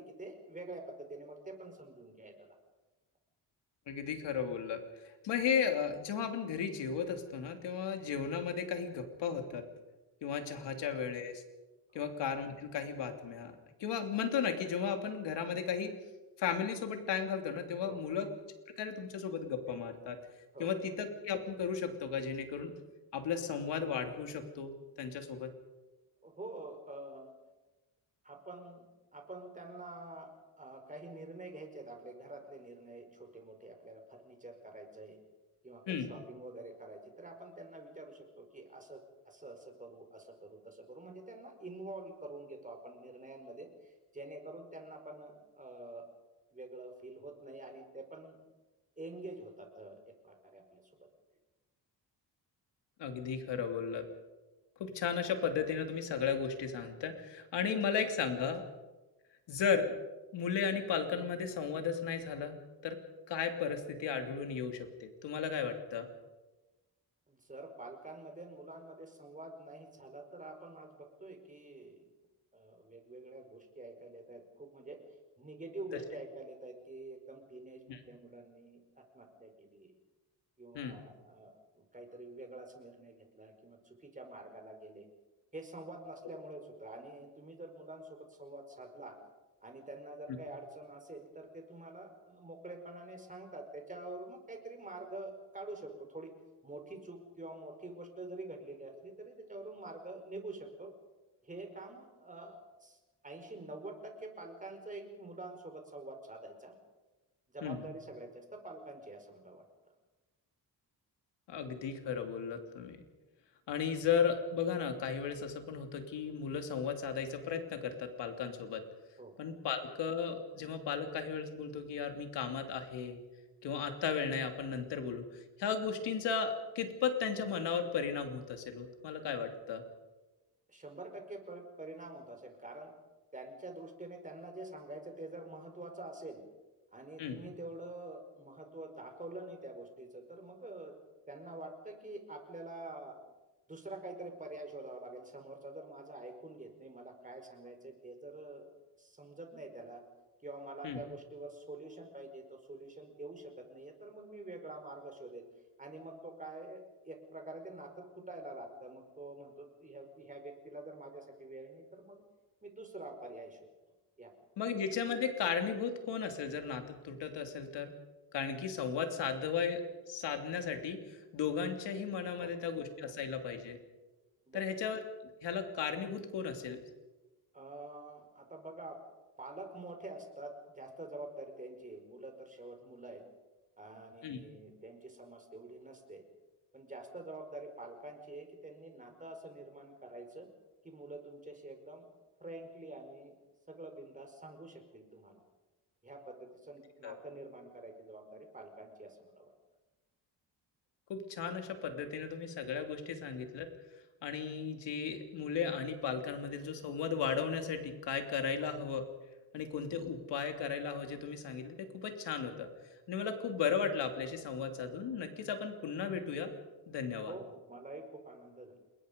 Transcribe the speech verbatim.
की ते वेगळ्या पद्धतीने मग ते पण समजून घ्यायला लागतं. अगदी खरं बोललात. मग हे अ, जेव्हा आपण घरी जेवत असतो ना, तेव्हा जेवणामध्ये काही गप्पा होतात किंवा चहाच्या वेळेस किंवा कारमधील काही बातम्या किंवा म्हणतो ना, की जेव्हा आपण घरामध्ये काही फॅमिलीसोबत टाईम घालतो ना, तेव्हा मुलं कशा प्रकारे तुमच्यासोबत गप्पा मारतात किंवा हो. तिथं काही आपण करू शकतो का, जेणेकरून आपला संवाद वाढवू शकतो त्यांच्यासोबत? हो. अ, आपण आपण त्यांना अ, काही निर्णय घ्यायचे आहेत आपले घरातले निर्णय छोटे-मोठे आपल्याला फर्निचर करायचंय किंवा काही हं. शॉपिंग वगैरे करायची, तर आपण त्यांना विचारू शकतो, की असं, असं, असं करू, असं करू, तसं करू. म्हणजे त्यांना इन्व्हॉल्व करून घेतो आपण निर्णयांमध्ये, जेणेकरून त्यांना पण अ, वेगळं फील होत नाही आणि ते पण एंगेज होतात अ, एक प्रकारे आपल्यासोबत. अगदी खरं बोललात. खूप छान अशा पद्धतीने तुम्ही सगळ्या गोष्टी सांगताय आणि मला एक सांगा, जर मुले आणि पालकांमध्ये संवादच नाही झाला, तर काय परिस्थिती आढळून येऊ शकते? तुम्हाला काय वाटतं? जर पालकांमध्ये आणि मुलांमध्ये संवाद नाही झाला, तर आपण आज बघतोय, की अ, वेगवेगळ्या गोष्टी ऐकायला येत आहेत. खूप म्हणजे निगेटिव्ह गोष्टी जसे ऐकायला येत आहेत, की एकदम हं, टीनेजमधल्या मुलांनी आत्महत्या केली किंवा हं. अ, काहीतरी वेगळाच निर्णय घेतला किंवा चुकीच्या मार्गाला गेले. हे संवाद नसल्यामुळेच होतं आणि तुम्ही जर मुलांसोबत संवाद साधला आणि त्यांना जर हं. काही अडचण असेल, तर ते तुम्हाला मोकळेपणाने सांगतात. त्याच्यावर मग काहीतरी मार्ग काढू शकतो. थोडी मोठी चूक किंवा मोठी गोष्ट जरी घडलेली असली, तरी त्याच्यावरून मार्ग निघू शकतो. हे काम अ, स ऐंशी ते नव्वद टक्के पालकांचं आहे, की मुलांसोबत संवाद साधायचा. हं. जबाबदारी सगळ्यात जास्त पालकांची आहे असं मला वाटतं. अगदी खरं बोललात तुम्ही. आणि जर बघा ना, काही वेळेस असं पण होतं, की मुलं संवाद साधायचा प्रयत्न करतात पालकांसोबत. हो. पण पालकं जेव्हा पालक काही वेळेस बोलतो, की "यार मी कामात आहे" किंवा "आत्ता वेळ नाही, आपण नंतर बोलू." ह्या गोष्टींचा कितपत त्यांच्या मनावर परिणाम होत असेल हो? तुम्हाला काय वाटतं? शंभर टक्के प परिणाम होत असेल. कारण त्यांच्या दृष्टीने त्यांना जे सांगायचं ते जर महत्त्वाचं असेल आणि हं, तुम्ही तेवढं महत्त्व दाखवलं नाही त्या गोष्टीचं, तर मग अ, त्यांना वाटतं की आपल्याला दुसरा काहीतरी पर्याय शोधावा लागेल. समोरचा जर माझं ऐकून घेत नाही, मला काय सांगायचंय ते जर अ, समजत नाही त्याला किंवा मला हं. त्या गोष्टीवर सोल्युशन पाहिजे, तो सोल्युशन देऊ शकत नाहीये, तर मग मी वेगळा मार्ग शोधेल आणि मग तो काय एक प्रकारे ते नातं तुटायला लागतं. मग तो म्हणतो, "ह्या ह्या व्यक्तीला जर माझ्यासाठी वेळ नाही, तर मग मी दुसरा पर्याय शोधतो." याप्रकारे. मग ह्याच्यामध्ये कारणीभूत कोण असेल जर नातं तुटत असेल तर? कारण की संवाद साधवाय साधण्यासाठी दोघांच्याही हो, मनामध्ये त्या गोष्टी असायला पाहिजे. तर बरोबर. ह्याच्यावर ह्याला कारणीभूत कोण असेल? अ, आता बघा, पालक मोठे असतात, जास्त जबाबदारी त्यांची आहे. मुलं तर शेवट मुलं आहेत हं, आणि त्यांची समज तेवढी नसते. पण जास्त जबाबदारी पालकांची आहे, की त्यांनी नातं असं निर्माण करायचं, की मुलं तुमच्याशी एकदम फ्रँकली आणि सगळं बिनधास्त सांगू शकतील तुम्हाला. ह्या पद्धतीचं नातं निर्माण करायची जबाबदारी पालकांची असं मला वाटतं. खूप छान अशा पद्धतीने तुम्ही सगळ्या गोष्टी सांगितल्यात आणि जे मुले आणि पालकांमधील जो संवाद वाढवण्यासाठी काय करायला हवं आणि कोणते उपाय करायला हवं जे तुम्ही सांगितले ते खूपच छान होतं आणि मला खूप बरं वाटलं आपल्याशी संवाद साधून. नक्कीच आपण पुन्हा भेटूया. हो, धन्यवाद. हो. मलाही खूप आनंद झाला.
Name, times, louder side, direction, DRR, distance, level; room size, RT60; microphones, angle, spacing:
voice 1, 0.0-2.5 10.6-10.7 11.9-12.1 17.8-18.0 20.5-20.7 26.2-27.3 28.2-28.8 29.1-30.3 30.6-35.2 35.6-46.1 46.5-48.4 49.0-51.1 67.3-72.0 72.5-75.0 75.4-79.9 80.6-85.1 85.5-89.2 89.6-96.3 96.6-100.9 101.4-103.0 103.2-106.8 107.5-109.6 119.2-119.3 130.7-132.9 133.3-136.5 136.9-140.9 141.3-143.2 143.7-148.7 149.0-150.0 150.4-155.4 155.8-156.8 157.1-162.2 162.6-163.7 164.2-164.3 172.4-172.5 174.5-174.9 177.5-179.0 179.4-183.2 183.8-186.3 186.7-190.5 190.8-192.1 192.4-193.3 193.7-195.4 196.0-199.5 208.6-208.7 217.2-217.4 217.7-218.8, right 2 dB, 20° right, 4 dB, 4.9 m, -47 dB
voice 2, 3.9-4.8 5.2-9.6 10.2-11.4 11.9-13.5 13.8-16.0 16.4-18.3 18.8-20.2 20.6-22.7 23.1-25.5 35.9-36.1 53.0-54.0 54.8-58.6 59.5-60.0 60.3-63.0 63.3-66.1 75.9-76.0 77.9-78.0 80.7-81.0 107.6-107.8 111.5-113.0 113.7-118.8 119.4-123.2 123.6-125.2 125.6-129.8 137.2-137.4 150.8-151.0 164.6-167.9 168.3-173.8 174.5-175.0 175.4-176.8 184.2-184.4 197.0-197.2 201.1-203.7 204.2-209.0 209.5-212.7 213.1-216.5 216.9-217.3, left 7 dB, 90° left, 5 dB, 3.1 m, -35 dB
28.5 x 21.5 x 5.3 m, 1.1 s
cardioid pair, 115°, 41 cm